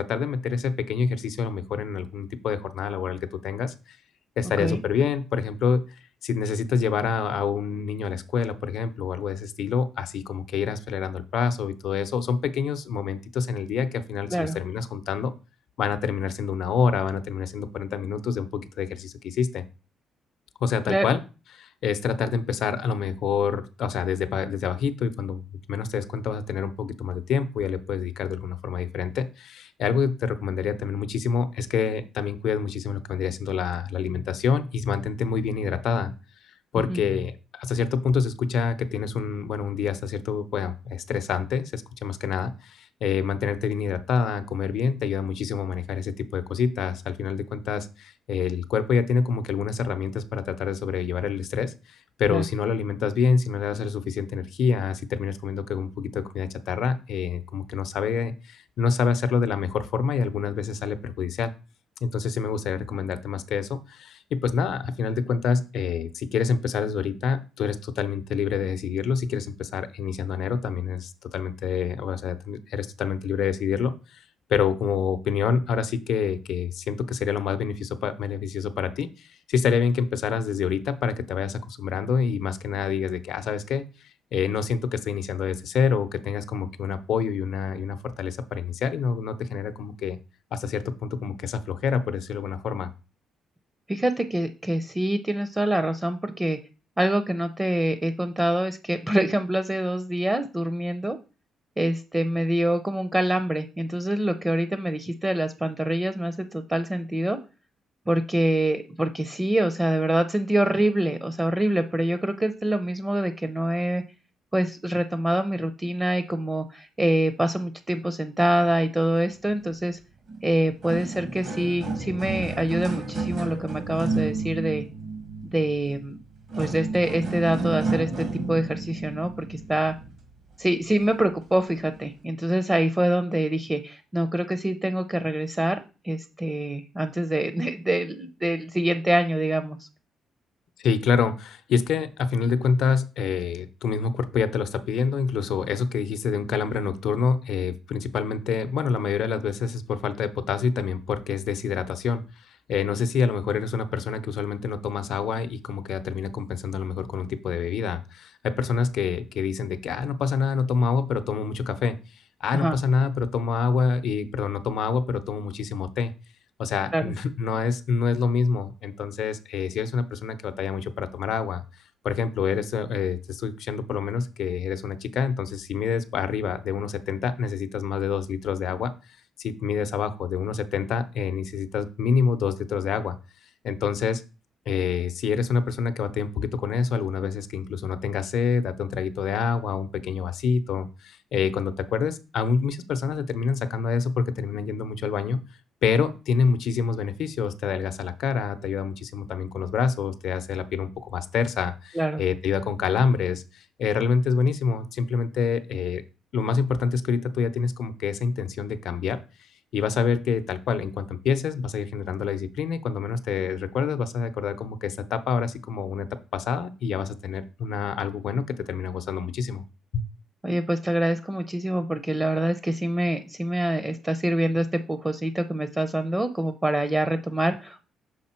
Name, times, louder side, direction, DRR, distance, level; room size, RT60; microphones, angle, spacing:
voice 1, 0.0-4.0 4.4-5.8 6.2-15.3 15.8-19.6 20.6-21.2 21.5-36.1 36.7-61.5 62.0-74.2 74.5-83.8 84.3-90.2 90.5-92.9 140.8-152.2 152.7-162.0 162.4-166.1 166.6-171.6 172.0-178.9 179.4-183.2 183.6-184.2 184.7-195.4 195.8-206.0 206.3-209.2 209.7-216.1 216.3-219.6 219.9-220.0, left 6 dB, 75° left, 11 dB, 0.6 m, -27 dB
voice 2, 93.9-96.6 97.0-101.2 101.8-107.4 108.1-114.0 114.5-120.0 120.4-124.8 125.5-126.1 126.6-130.0 130.6-139.8 162.5-162.8 166.9-167.1 201.9-202.2 220.4-227.8, right 1 dB, 15° right, 10 dB, 0.6 m, -25 dB
sound 1, 120.3-120.4 120.7-130.4 131.0-131.2 132.0-132.1, right 3 dB, 60° right, 1.5 m, -31 dB
6.5 x 3.9 x 4.3 m, 0.32 s
cardioid pair, 90°, 0 cm